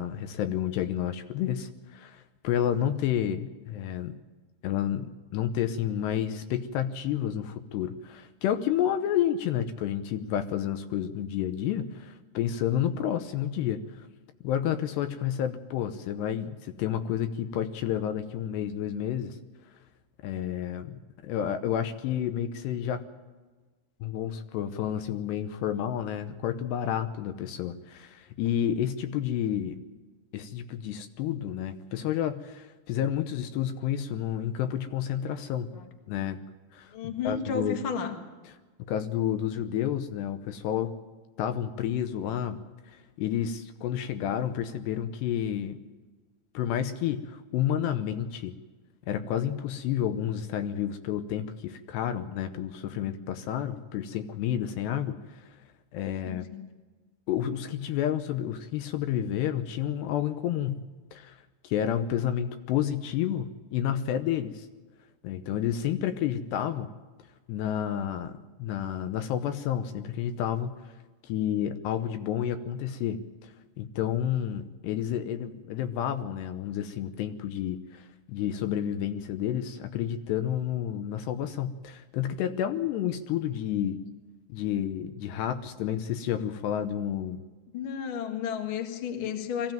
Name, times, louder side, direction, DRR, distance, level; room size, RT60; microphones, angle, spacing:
voice 1, 0.0-4.2 4.6-5.1 5.3-14.1 14.4-19.4 20.2-23.0 24.0-29.8 30.3-35.7 36.1-36.4 36.7-37.8 38.9-40.9 41.4-42.6 42.9-45.8 46.5-48.5 49.1-55.5 55.9-56.5 57.3-60.8 61.1-61.4 61.6-64.7 65.2-66.9 67.5-70.7 71.2-73.5 73.8-84.0 84.5-87.4, left 10 dB, 75° left, 9 dB, 2.8 m, -30 dB
voice 2, 36.9-38.2 56.3-56.7 83.8-84.0 87.7-89.7, left 6 dB, 50° left, 5 dB, 1.6 m, -33 dB
23.0 x 15.5 x 9.1 m, 1.3 s
omnidirectional pair, 5.2 m